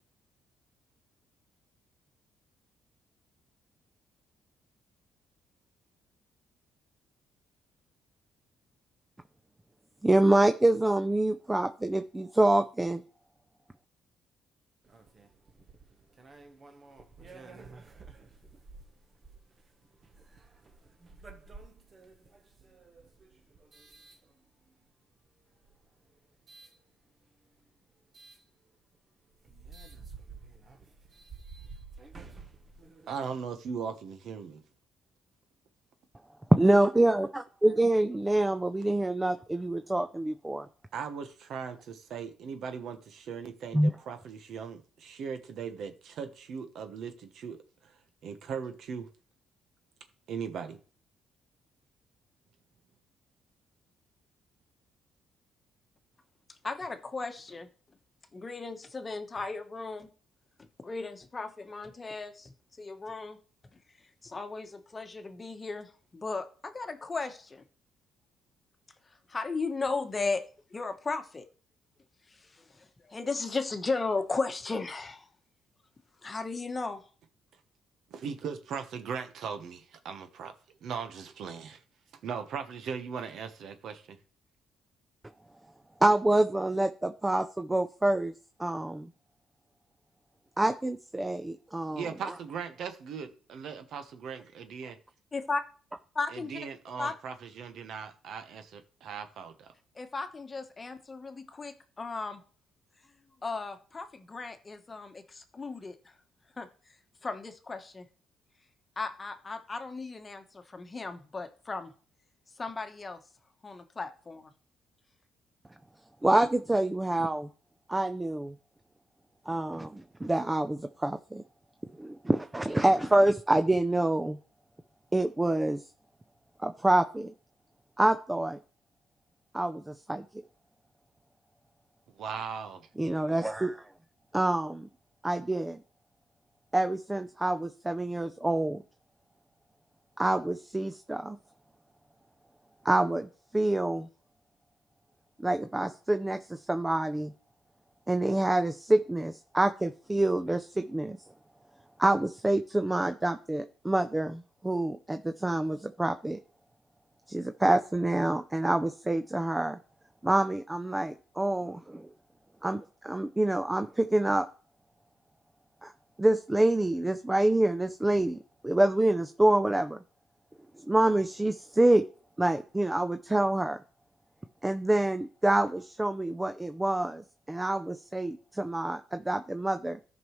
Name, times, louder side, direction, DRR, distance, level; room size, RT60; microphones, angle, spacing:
voice 1, 10.0-13.0 36.5-40.7 43.7-43.9 86.0-88.3 88.6-89.1 90.6-92.4 116.2-117.5 117.9-118.5 119.5-121.4 122.0-124.4 125.1-125.8 126.6-127.3 128.0-128.6 129.5-130.2 133.0-133.8 134.3-134.9 135.2-135.8 136.7-138.8 140.2-141.4 142.8-143.3 143.5-144.1 145.4-147.3 148.1-151.2 152.0-156.4 157.3-159.8 160.2-162.1 162.6-164.5 165.8-165.9 166.2-168.4 168.6-170.0 170.9-172.0 172.4-173.8 174.6-180.0, right 1 dB, 15° right, 8 dB, 0.5 m, -26 dB
sound 1, 14.8-24.9 25.5-26.8 28.1-28.4 28.9-29.0 29.3-33.5, right 4 dB, 40° right, 1.1 m, -51 dB
voice 2, 33.1-34.6 40.9-47.6 47.8-47.9 48.2-49.1 50.3-50.8 78.1-80.5 80.8-81.8 82.2-84.2 91.9-94.9 96.3-99.7 132.1-132.9, right 6 dB, 70° right, 8 dB, 1.0 m, -39 dB
voice 3, 56.6-57.7 58.3-60.1 60.6-62.5 62.8-63.4 64.2-67.6 69.3-70.4 70.7-71.4 72.3-75.3 76.2-77.0 95.3-95.6 96.1-96.6 97.0-97.1 100.0-102.4 103.4-105.9 106.6-106.7 107.2-108.1 109.0-111.9 112.6-113.2 113.6-114.5, left 3 dB, 30° left, 7 dB, 1.1 m, -35 dB
13.5 x 5.4 x 3.1 m, 0.41 s
cardioid pair, 80°, 0 cm